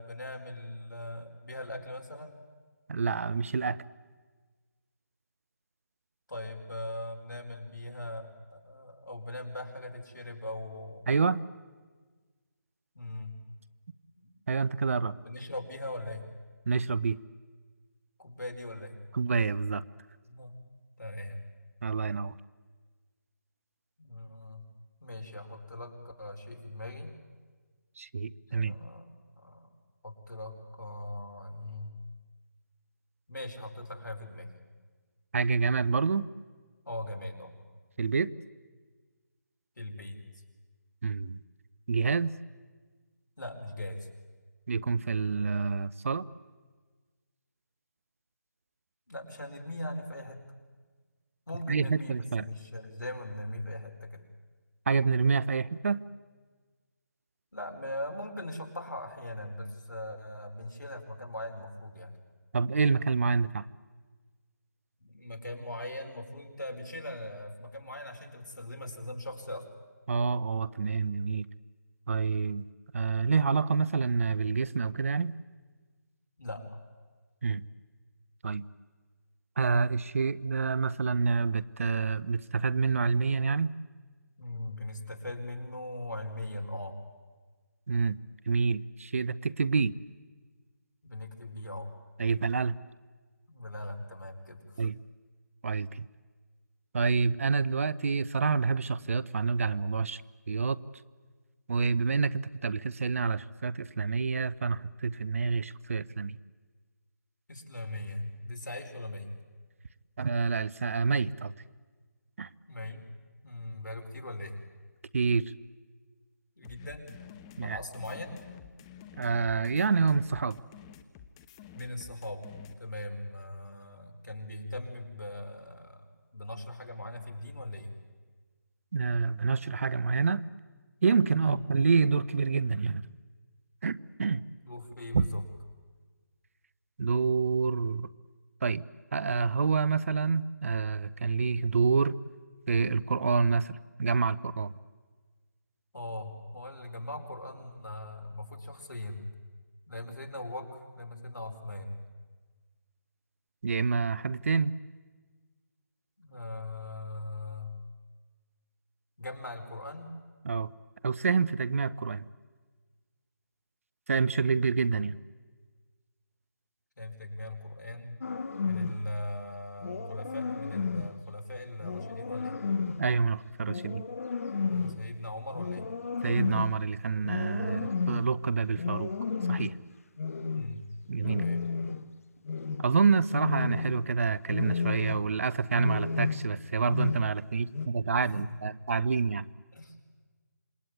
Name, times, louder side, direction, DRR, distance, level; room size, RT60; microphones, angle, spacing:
voice 1, 0.0-2.3 6.3-11.1 12.9-13.4 14.2-14.3 15.2-16.3 18.2-19.0 20.3-20.6 21.0-21.4 24.0-24.6 25.0-27.1 28.5-29.7 30.0-31.9 33.3-34.5 36.9-37.6 39.8-40.2 43.4-44.1 49.1-50.4 51.5-54.2 57.5-62.2 65.0-69.7 76.4-76.8 84.4-87.0 91.0-91.9 93.5-94.8 107.5-109.3 112.7-113.0 113.4-114.6 116.6-117.2 117.6-118.4 121.7-126.0 126.3-127.9 131.4-131.6 134.6-135.4 145.9-149.3 149.9-152.0 156.2-157.7 159.2-160.1 167.0-168.1 168.6-172.6 174.5-175.9 180.5-180.8 181.3-181.7 188.2-188.6 189.7-189.9, left 1 dB, 80° left, 4 dB, 4.8 m, -40 dB
voice 2, 2.9-3.8 11.1-11.4 14.5-15.1 16.7-17.2 19.1-19.8 21.8-22.4 28.0-28.7 35.3-36.3 38.0-38.3 41.0-41.4 41.9-42.3 44.7-46.2 51.7-52.4 54.9-56.0 62.5-63.6 70.1-71.5 72.1-72.6 72.9-75.3 77.4-77.6 78.4-78.6 79.6-83.7 87.9-88.2 88.5-89.9 92.2-92.7 94.8-95.0 95.6-96.1 96.9-100.2 100.5-100.8 101.7-106.4 110.2-111.5 112.4-112.5 115.1-115.4 117.6-117.8 119.2-120.6 128.9-130.4 131.0-133.0 133.8-134.4 135.1-135.2 137.0-138.1 138.6-138.8 139.1-142.2 142.7-144.7 153.6-154.7 160.4-160.7 161.0-162.2 164.1-165.2 173.0-174.0 176.2-179.1 179.5-179.7 181.1-181.5 182.8-189.5, right 5 dB, 50° right, 19 dB, 0.8 m, -27 dB
sound 1, 116.6-122.8, left 9 dB, 15° left, 1.0 m, -50 dB
sound 2, 168.2-169.0 169.8-171.2 171.8-173.1 173.6-175.0 175.5-176.8 177.2-178.3 178.7-179.8 180.2-180.8 181.2-182.1 182.5-182.9 183.3-184.1 184.5-185.3 185.7-186.6 186.9-187.4 187.7-187.9, left 5 dB, 50° left, 1.1 m, -32 dB
27.0 x 21.5 x 9.7 m, 1.4 s
figure-of-eight pair, 160°, 10 cm